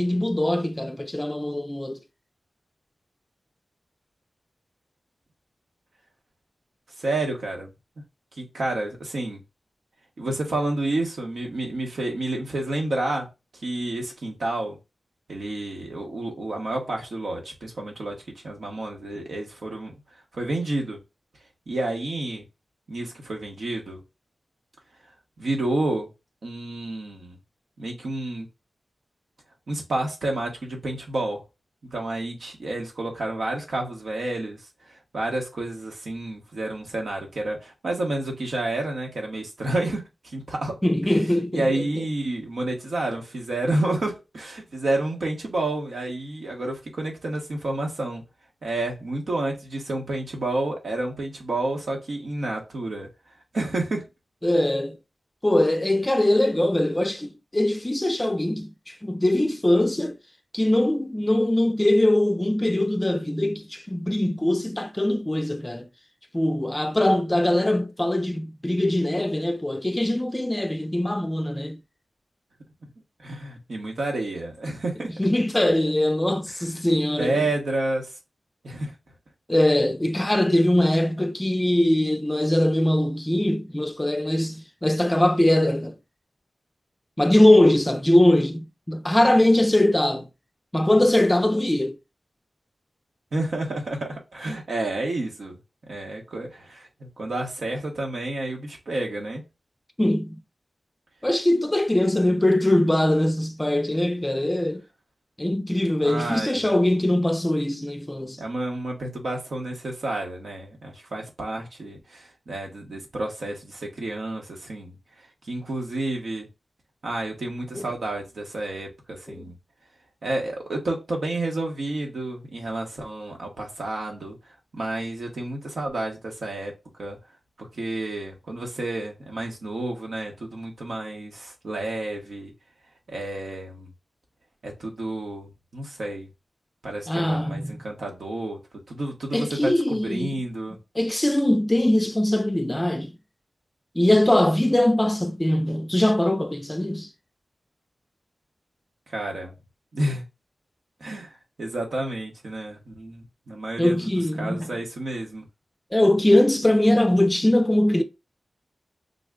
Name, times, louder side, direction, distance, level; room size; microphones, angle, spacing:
voice 1, 0.0-2.0 40.8-42.0 54.4-55.0 55.4-60.2 60.5-65.9 66.3-71.8 75.2-77.4 79.5-86.0 87.2-90.3 90.7-92.0 100.0-100.4 101.2-104.8 105.4-108.4 117.8-117.9 119.3-119.4 137.1-137.8 139.3-140.4 141.0-143.2 144.0-147.1 153.8-154.7 155.9-158.0, left 1 dB, 15° left, 0.4 m, -22 dB
voice 2, 7.0-7.7 8.4-9.4 10.2-13.3 13.6-14.8 15.3-19.9 20.4-21.0 21.7-22.4 22.9-24.0 25.4-26.1 26.4-27.4 27.8-28.5 29.7-31.4 31.9-34.6 35.1-40.8 41.5-48.2 48.6-53.1 53.5-54.1 73.2-75.1 77.2-78.1 78.6-78.9 93.3-95.6 95.9-99.4 106.0-106.7 108.4-115.0 115.5-116.5 117.0-119.5 120.2-124.4 124.8-126.7 127.0-127.2 127.6-132.5 133.1-133.9 134.6-136.3 136.8-138.6 138.9-140.8 149.1-149.5 149.9-150.2 151.0-154.1 154.4-155.4, right 2 dB, 80° right, 1.0 m, -30 dB
3.7 x 2.1 x 3.6 m
wide cardioid pair, 90°, 0 cm